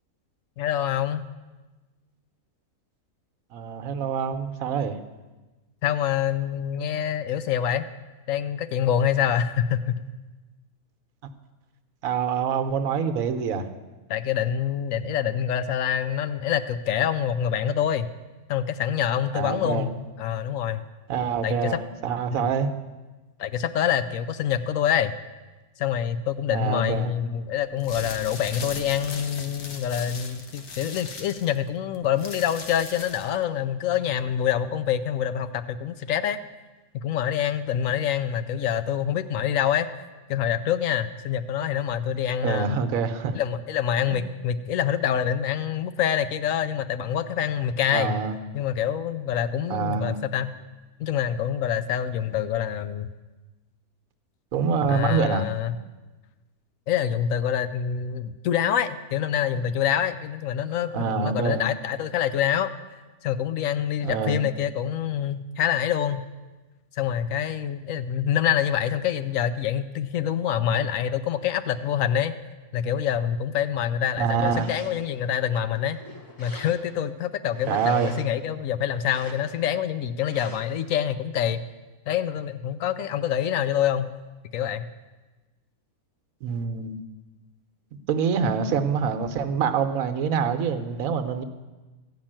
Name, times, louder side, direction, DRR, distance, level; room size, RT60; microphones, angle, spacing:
voice 1, 0.6-1.3 5.8-7.9 8.3-10.0 14.1-18.1 18.5-20.8 21.4-21.8 22.4-22.5 23.4-25.2 25.8-36.4 36.9-39.9 40.3-42.8 43.3-48.1 48.5-50.5 51.0-53.1 54.9-55.8 56.9-62.7 63.2-66.2 67.0-72.4 72.7-76.0 76.4-81.6 82.1-84.1 84.5-84.9, left 9 dB, 65° left, 12 dB, 0.9 m, -26 dB
voice 2, 3.5-5.0 12.0-13.7 19.3-19.9 21.1-22.7 26.5-27.1 42.4-43.4 44.1-44.2 47.9-48.4 49.7-50.2 54.5-55.5 60.9-61.6 64.0-64.4 74.1-74.7 77.7-78.2 86.4-87.0 88.1-91.4, right 6 dB, 65° right, 8 dB, 1.2 m, -26 dB
sound 1, 27.7-33.4, left 4 dB, 85° left, 1.6 m, -39 dB
sound 2, 74.3-75.2 75.7-77.1 77.5-78.4 78.9-79.7 80.3-80.9, left 1 dB, 15° left, 1.0 m, -46 dB
14.0 x 5.8 x 8.8 m, 1.2 s
omnidirectional pair, 1.6 m